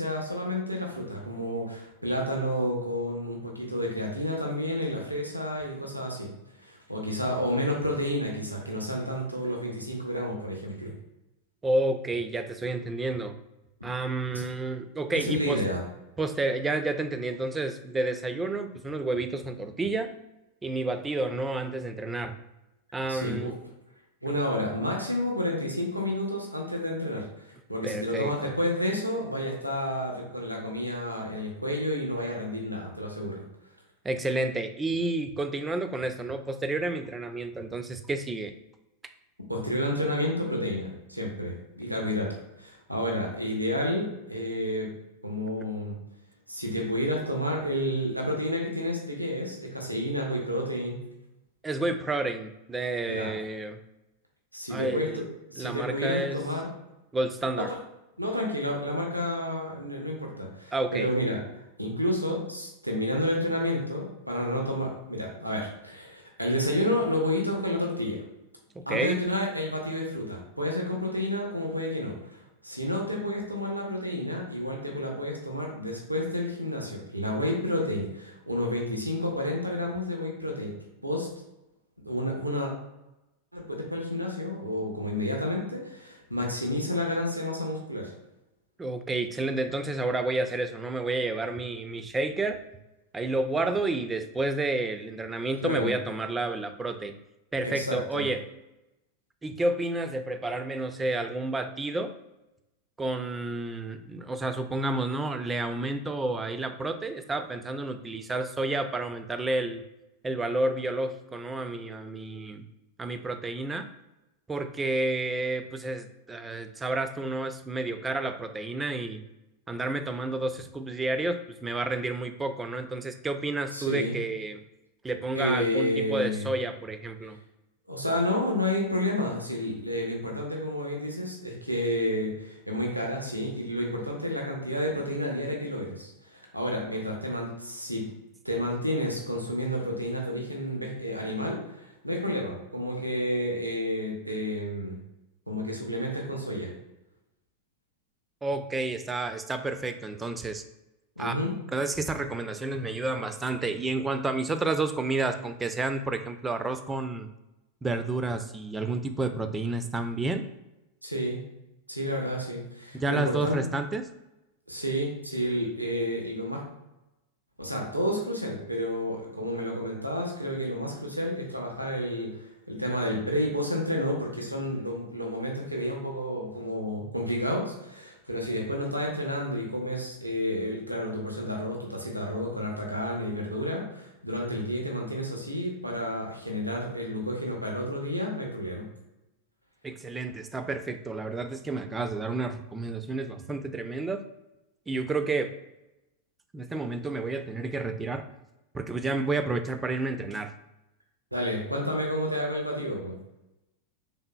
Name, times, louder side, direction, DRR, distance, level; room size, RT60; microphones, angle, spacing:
voice 1, 0.0-6.3 6.6-10.9 14.3-14.4 15.1-15.8 23.1-23.5 24.2-33.4 39.5-44.9 45.2-46.0 46.5-51.0 53.1-53.3 54.5-55.2 55.5-56.7 58.2-61.4 61.8-68.2 68.9-80.7 81.0-81.3 82.0-82.7 83.5-88.1 95.6-95.9 97.6-98.2 123.7-124.1 125.3-126.4 127.9-138.1 138.4-145.0 145.5-146.7 151.2-151.5 161.0-161.4 161.9-163.6 164.7-166.6 167.6-188.9 201.3-203.2, left 1 dB, 90° right, 1 dB, 0.8 m, -30 dB
voice 2, 11.6-13.4 13.8-15.6 16.2-20.2 20.6-22.4 22.9-23.5 27.8-28.5 34.0-38.5 51.6-53.8 54.7-55.2 55.6-56.4 57.1-57.7 60.7-61.1 68.7-69.3 88.8-92.6 93.1-97.2 97.5-98.5 99.4-102.1 103.0-109.8 110.2-112.6 113.0-113.9 114.5-119.2 119.7-124.6 125.0-127.4 148.4-150.6 151.2-151.3 151.7-157.3 157.8-160.4 162.9-164.1 189.8-194.3 194.9-195.5 196.5-198.3 198.7-200.5, right 2 dB, 15° right, 8 dB, 0.4 m, -30 dB
5.5 x 3.6 x 2.3 m, 0.95 s
figure-of-eight pair, 90°, 0 cm